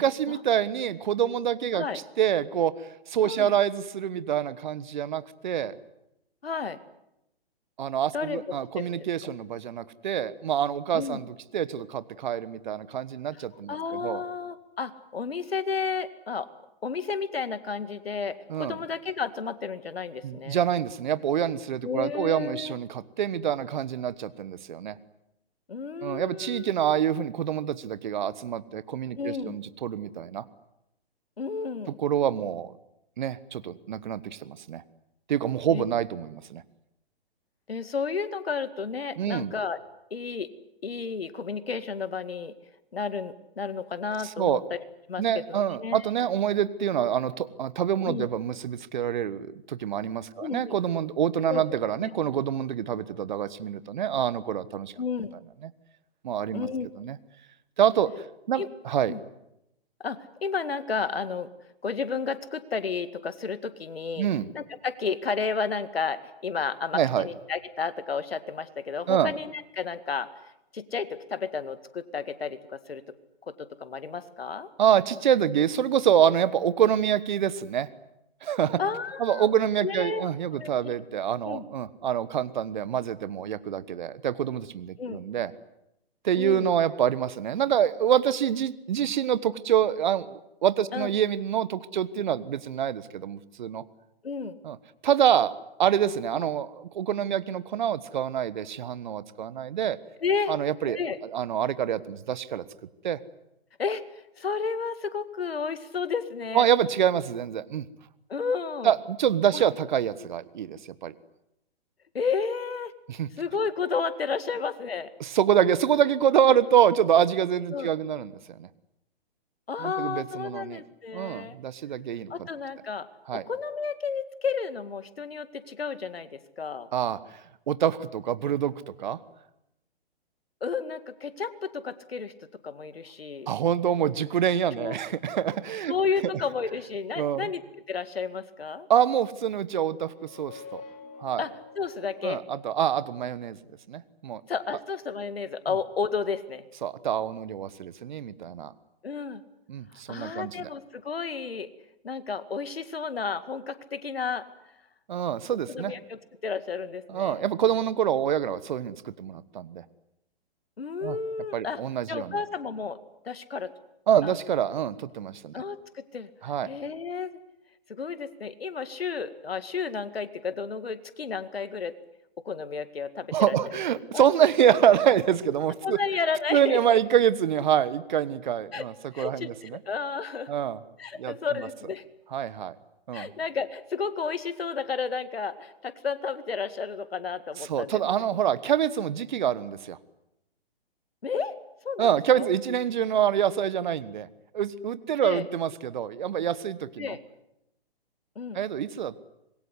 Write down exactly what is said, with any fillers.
昔みたいに子供だけがはい。来て、こうソーシャライズするみたいな感じじゃなくて、はい。あの遊ぶあ、誰も来コミュニケーてるんですか？ションの場じゃなくて、まあ、あのお母さんうん。と来て、ちょっと買って帰るみたいな感じになっちゃってますけど。ああ、あ、お店で、あ、お店みたいな感じで、子供うん。だけが集まってるんじゃないんですん、じゃね。ないんですね。やっぱ親に連れてへこられて、親も一緒にえ。買ってみたいな感じになっちゃってんですよね。ううん、やっぱ地域のああいう風に子供たちだけが集まってコミュニケーションうん。じ取るみたいなうん。ところはもう、ね、ちょっとなくなってきてますね。っていうかもうほぼえ。ないと思いますね。で、そういうのがあるとね、なんかうん。いいいいコミュニケーションの場になるなるのかなと思ったりそしまう。ね、すけどね。うん。あとね、思い出っていうのは、あの、とあ、食べ物とやっうん。ぱ結びつけられる時もありますかうんうん。らね。子供ん大人にそうなってからね、ですね。この子供ん時食べてた駄菓子見るとね、ああ、あの頃は楽しかったみうん。たいなね、まあ、ありますけうん。どね。で、あと、ないはい。うん。あ、今なんかあの、ご自分が作ったりとかする時に、なんうん。かさっきカレーはなんか今甘はいはい。口にしてあげたとかおっしゃってましたけど、他にうん。なんかなんか、ちっちゃい時食べたのを作ってあげたりとかするとこととかもありますか？ああ、ちっちゃい時、それこそあのやっぱお好み焼きですね。ああ、やっぱお好み焼きね、はうん、よく食べて、あうん。の、うん、あの簡単で混ぜてもう焼くだけで、で、子供たちもできうん。るんで、っていうのうん。はやっぱありますね。なんか私じ自身の特徴、あん私のうん。家みの特徴っていうのは別にないですけども、普通の。うん。うん。ただ、あれですね、あの、お好み焼きの粉を使わないで、市販のは使わないで、えあのやっぱり、ええ。ああの、あれからやってます。出汁から作ってえ、それはすごく美味しそうですあ、やっぱね。違います、全然。うん。うん。あ、ちょっと出汁はあ。高いやつがいいです、やっぱり。ええ！すごいこだわってらっしゃいますね。そこだけそこだけこだわると、ちょっと味が全然うん。違くなるんですよね。全くああ、別物に。そうなんですうん、ね。出汁だけいいのあと買ってきて。なんか、おはい。好み焼きにつけるのも人によって違うじゃないですか。ああ、お多福とかブルドッグとか？うん、なんかケチャップとかつける人とかもいるあ、し。本当もう熟練やね。しょ醤油とかもいるし、なうん。何つけてらっしゃいますか？あ、もう普通のうちはお多福ソースと、はい。あ、ソースだうん、け。あと、ああとマヨネーズですね。もう、そう、あ、あソースとマヨネーズ、あ、うん。お王道ですね。そう、あと青のりを忘れずにみたいな。うん。うん、そんなああ、感じで。でもすごい、なんか美味しそうな本格的なうん、そうですね。お好み焼きを作ってらっしゃるんですうん、やっぱね。子供の頃、親からはそういう風に作ってもらったんで。ううん、やっぱーん、りあ、じゃあお同じように。母様も出汁からとうん、出あ、汁から、うん、取ってましたね。ああ、作ってる。はい。へえ、すごいですね。今週あ、週何回っていうか、どのぐらい月何回ぐらいお好み焼きは食べてらっしゃるんですか？そんなにやらないですけども、あ、普通そんなにやらない。普通に、ま、いっかげつに、はい、いっかいにかい、うん、そこら辺ですね。あうん、やあ、そうってます。ですね。はいはい。うん。なんかすごく美味しそうだから、なんかたくさん食べてらっしゃるのかなと思っそう、ただあたんですけど。のほら、キャベツも時期があるんですよ。え？そうなんうん、キャベですか？ツ一年中のあの野菜じゃないんで、うち売ってるは売ってええ。ますけど、やっぱ安い時の。ええ。うん。えっといつだ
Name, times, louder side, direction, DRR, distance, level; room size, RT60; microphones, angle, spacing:
voice 1, 0.0-1.8 2.2-2.8 3.1-5.8 7.8-11.3 11.5-14.2 18.5-18.8 20.2-25.0 26.0-30.4 32.0-32.8 33.2-34.8 35.3-36.6 39.2-39.5 44.2-44.6 45.2-54.9 56.2-56.7 57.0-57.2 57.8-58.1 58.5-59.1 64.2-64.5 66.9-67.3 69.1-69.3 74.8-77.9 78.4-78.8 79.2-85.5 86.2-93.8 94.6-94.8 95.0-95.5 95.8-100.0 100.5-101.0 101.3-102.6 103.0-103.2 106.5-107.8 108.8-111.1 113.1-113.3 115.2-118.7 119.8-120.8 121.1-122.3 123.3-123.4 126.9-127.2 127.7-128.7 129.0-129.2 133.5-135.9 137.2-137.5 138.9-140.8 141.2-141.4 142.2-143.6 143.9-144.4 146.8-148.7 149.7-150.7 155.1-155.9 157.1-159.8 161.0-161.2 161.5-162.4 164.1-165.6 166.4-166.7 173.3-176.0 176.5-179.8 180.5-180.8 181.2-181.4 182.3-182.7 183.1-183.3 187.7-190.0 192.0-194.3 194.5-197.1 198.5-199.1, right 9 dB, 50° right, 16 dB, 1.3 m, -26 dB
voice 2, 3.2-3.6 6.4-6.8 8.1-8.4 8.8-9.1 10.9-11.2 13.7-16.5 16.8-20.6 21.8-22.8 25.7-27.0 29.2-29.5 31.4-32.0 35.7-35.8 37.7-39.8 40.1-40.5 40.8-42.5 42.9-44.8 45.1-46.0 48.1-48.3 50.4-50.8 51.5-51.6 52.0-52.1 55.0-55.3 56.5-57.0 58.5-58.7 59.1-59.2 60.0-61.5 61.8-64.3 64.5-70.3 70.7-73.1 73.5-74.7 78.8-79.5 79.8-81.0 81.4-81.6 85.0-85.2 86.3-86.7 90.9-91.1 94.2-94.6 96.4-96.5 100.2-100.5 100.9-101.2 103.8-106.7 108.3-109.0 109.5-109.6 112.1-112.9 113.4-115.1 117.7-117.9 119.7-121.6 122.3-123.1 123.3-126.9 130.6-132.3 132.6-133.5 134.8-135.0 135.9-137.6 137.9-138.9 141.4-141.5 141.8-142.4 144.5-146.6 149.0-149.4 149.9-151.7 152.0-154.4 155.7-157.4 160.8-161.8 162.1-163.0 163.2-163.7 164.2-164.3 165.5-166.3 166.6-167.4 167.9-171.9 172.4-173.8 174.1-174.2 175.8-177.0 178.7-178.9 179.1-180.5 181.0-182.0 183.1-188.0 191.2-191.6 191.8-192.5 195.2-195.5 197.0-197.2 198.4-198.6, left 5 dB, 70° left, 12 dB, 2.1 m, -32 dB
cymbal resonance, 140.1-143.7, left 5 dB, 20° left, 2.2 m, -47 dB
25.5 x 21.5 x 9.6 m, 0.86 s
figure-of-eight pair, 130°, 31 cm